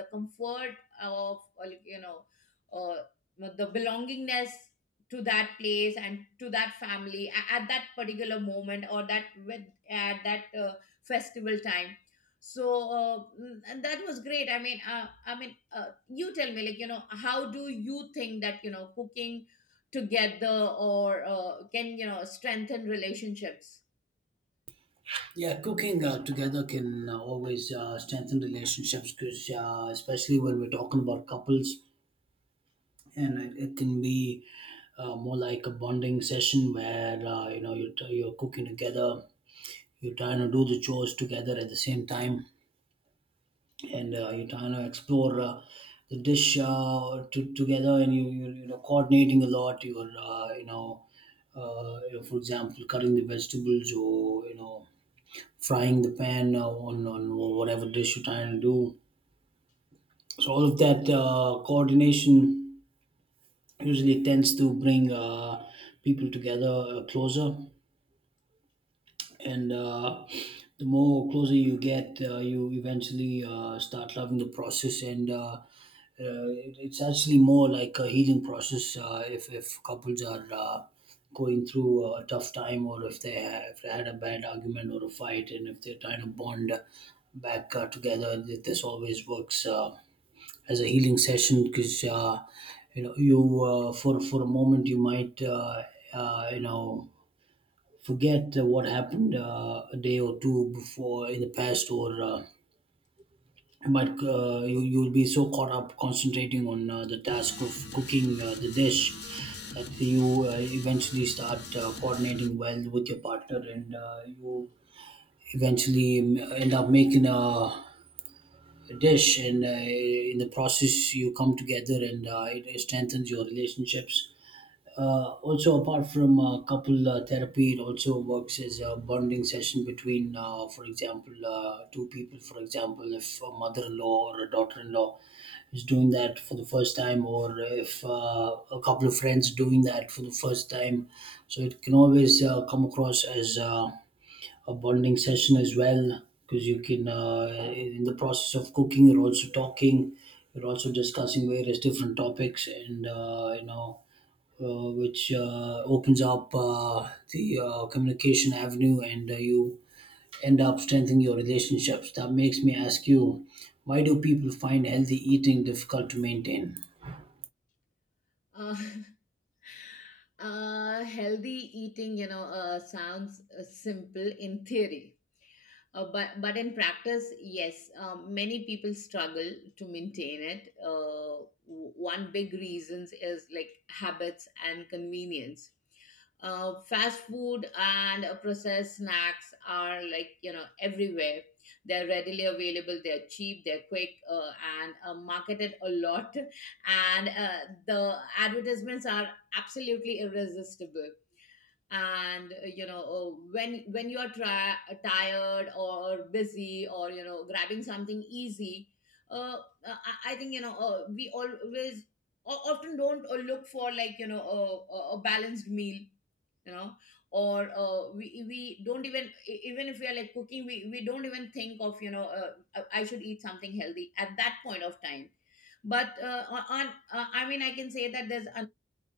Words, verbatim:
comfort of uh, like, you know uh, the belongingness to that place and to that family a- at that particular moment, or that with at that uh, festival time. So uh, mm, and that was great. I mean, uh, I mean uh, you tell me, like, you know how do you think that, you know cooking together, or uh, can, you know strengthen relationships? Yeah, cooking uh, together can uh, always uh, strengthen relationships because, uh, especially when we're talking about couples, and it, it can be uh, more like a bonding session where uh, you know you're, you're cooking together, you're trying to do the chores together at the same time, and uh, you're trying to explore uh, the dish uh, to, together, and you, you you know coordinating a lot. You're uh, you know uh, you know, for example, cutting the vegetables, or you know frying the pan uh, on on whatever dish you're trying to do. So all of that uh, coordination usually tends to bring uh, people together uh, closer, and uh, the more closer you get, uh, you eventually uh, start loving the process, and uh, uh, it- it's actually more like a healing process uh, if, if couples are uh, going through a tough time, or if they have if they had a bad argument or a fight, and if they're trying to bond back uh, together. th- this always works uh, as a healing session, because uh, you know you uh, for for a moment you might uh, uh, you know forget uh, what happened uh, a day or two before in the past, or uh, you might uh, you you'll be so caught up concentrating on uh, the task of cooking uh, the dish that you uh, eventually start uh, coordinating well with your partner, and uh, you eventually m- end up making a, a dish, and uh, in the process you come together, and uh, it strengthens your relationships. Uh, also, apart from uh, couple uh, therapy, it also works as a bonding session between, uh, for example, uh, two people. For example, if a mother-in-law or a daughter-in-law is doing that for the first time, or if uh, a couple of friends doing that for the first time, so it can always uh, come across as uh, a bonding session as well, because you can uh, in the process of cooking you're also talking, you're also discussing various different topics, and uh, you know uh, which uh, opens up uh, the uh, communication avenue, and uh, you end up strengthening your relationships. That makes me ask you, why do people find healthy eating difficult to maintain? uh, uh, Healthy eating, you know uh, sounds uh, simple in theory. Uh, but but in practice, yes, um, many people struggle to maintain it. Uh, w- one big reasons is like habits and convenience. Uh, fast food and uh, processed snacks are, like, you know everywhere. They're readily available, they're cheap, they're quick, uh, and uh, marketed a lot, and uh, the advertisements are absolutely irresistible. And uh, you know uh, when when you are tri- tired or busy, or, you know grabbing something easy, uh, uh, i I think, you know uh, we always o- often don't uh, look for, like, you know a, a a balanced meal, you know or uh, we we don't even, e- even if we are like cooking, we, we don't even think of, you know uh, I should eat something healthy at that point of time. But uh, on on- uh, I mean, I can say that there's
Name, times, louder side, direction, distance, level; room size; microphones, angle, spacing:
voice 1, 0.0-2.2 2.7-3.1 3.4-4.6 5.1-12.0 12.4-19.4 19.9-23.8 168.5-169.1 169.6-175.1 175.5-185.7 186.0-201.2 201.9-208.8 209.3-212.0 212.5-216.1 216.7-225.3 225.6-228.7, left 4 dB, 45° left, 0.6 m, -34 dB
voice 2, 25.1-31.8 33.2-39.3 39.6-42.5 43.8-51.0 51.5-54.8 55.3-59.0 60.4-62.8 63.8-67.7 69.2-75.9 76.2-80.9 81.3-90.0 90.4-97.1 98.0-102.5 103.8-114.7 115.0-115.2 115.5-118.0 118.8-144.0 144.3-154.0 154.6-167.3, right 2 dB, 30° right, 0.6 m, -28 dB
sound 1, 107.3-112.5, left 2 dB, 75° left, 1.0 m, -41 dB
4.4 x 2.1 x 4.1 m
head